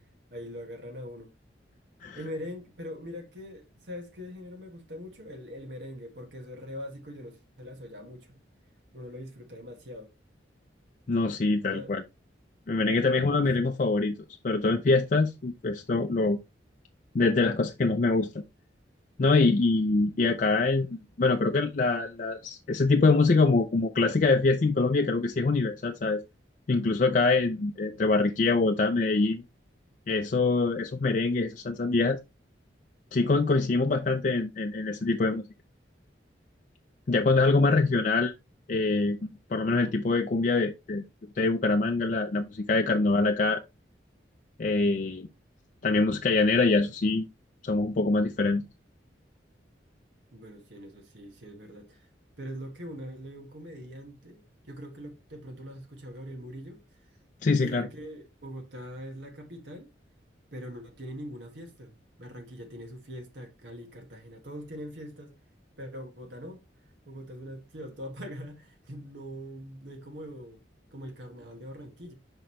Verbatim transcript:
Ahí lo agarran a uno. El merengue, pero mira que, ¿sabes qué género me gusta mucho? El, el merengue, porque eso es re básico y uno se las oye mucho. Uno lo disfruta demasiado. No, sí, tal Ya, cual. El merengue también es uno de mis ritmos favoritos, sobre todo en fiestas, es lo, lo- de, de las cosas que más me gustan. No, y, y, y acá, en- bueno, creo que la, las, ese tipo de música como, como clásica de fiesta en Colombia creo que sí es universal, ¿sabes? Incluso acá en, entre Barranquilla, Bogotá, Medellín, eso, esos merengues, esas salsas viejas, sí co- coincidimos bastante en, en, en ese tipo de música. Ya cuando es algo más regional, eh, por lo menos el tipo de cumbia de, de, de ustedes de Bucaramanga, la, la música de carnaval acá, eh, también música llanera, y eso sí, somos un poco más diferentes. bueno, sí, en eso sí, sí es verdad. Pero es lo que una vez leí a un comediante, yo creo que lo, de pronto lo has escuchado, Gabriel Murillo, Sí, sí, decía claro. que Bogotá es la capital, pero no tiene ninguna fiesta. Barranquilla tiene su fiesta, Cali, Cartagena, todos tienen fiestas, pero Bogotá no. Bogotá es una ciudad toda apagada, no, no hay como, como el carnaval de Barranquilla.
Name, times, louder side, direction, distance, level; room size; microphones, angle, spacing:
voice 1, 0.3-1.3 2.1-8.4 8.9-10.1 11.7-11.9 12.8-13.7 50.3-52.1 52.4-56.8 57.6-59.9 60.5-65.3 65.8-66.6 67.0-70.6 70.9-72.1, equal, 75° right, 1.5 m, -42 dB
voice 2, 11.1-12.0 12.7-16.4 17.1-18.4 19.2-26.2 26.7-29.4 30.1-32.2 33.1-35.4 37.1-38.3 38.7-41.0 41.4-43.6 44.6-45.3 45.8-47.3 47.6-48.6 57.4-57.9, left 3 dB, 45° left, 0.5 m, -24 dB
5.9 x 5.2 x 3.1 m
head